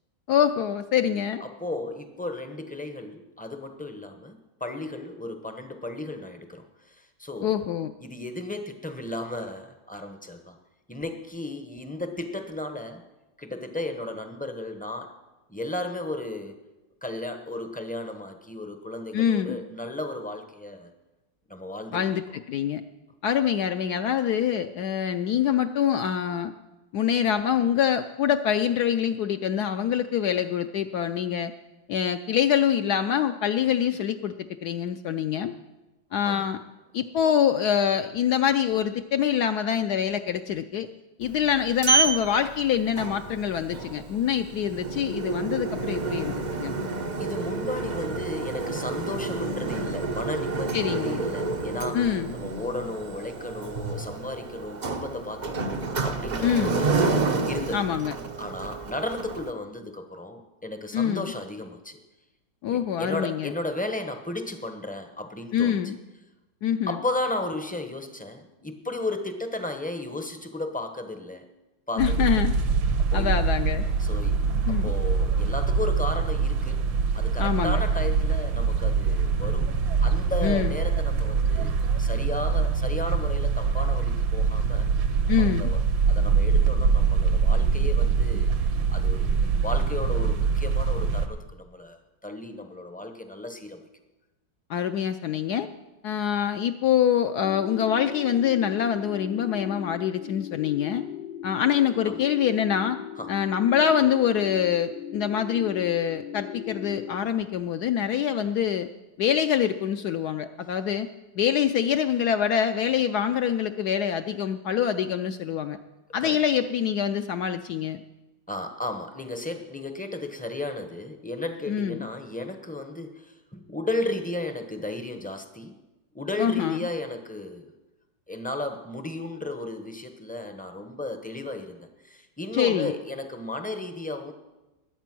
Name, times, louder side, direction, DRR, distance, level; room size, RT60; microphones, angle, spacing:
voice 1, 0.3-1.4 7.4-7.9 19.1-19.6 21.9-22.8 23.2-26.5 26.9-31.5 31.9-34.3 34.6-35.5 36.1-36.6 36.9-40.9 41.2-46.7 50.7-51.2 51.9-52.3 56.4-56.8 57.7-58.2 60.9-61.3 62.6-63.5 65.5-66.0 66.6-67.0 72.0-72.5 73.1-73.8 74.7-74.9 77.4-77.8 80.4-80.8 85.3-85.7 94.7-95.7 96.0-101.0 101.4-103.0 103.3-108.9 109.2-111.1 111.4-115.8 116.1-118.0 121.7-122.1 126.4-126.9 132.5-132.9, left 9 dB, 70° left, 8 dB, 1.0 m, -25 dB
voice 2, 1.4-7.6 8.0-10.6 10.9-13.0 13.4-15.1 15.5-16.6 17.0-20.9 21.5-22.0 36.2-36.5 47.2-56.9 57.2-57.9 58.4-62.0 62.6-65.9 66.9-71.4 71.9-72.4 73.1-73.3 74.0-79.7 80.0-84.9 85.2-85.8 86.0-88.5 88.9-93.9 102.0-102.2 103.2-103.3 116.2-116.4 118.5-125.7 126.1-127.7 128.3-134.3, left 2 dB, 10° left, 6 dB, 0.5 m, -34 dB
Sliding door, 41.2-59.5, right 4 dB, 55° right, 0.4 m, -29 dB
sound 1, 72.0-91.3, right 5 dB, 75° right, 1.8 m, -24 dB
sound 2, 97.4-107.3, left 11 dB, 90° left, 1.4 m, -38 dB
20.5 x 8.4 x 6.0 m, 1.1 s
omnidirectional pair, 2.1 m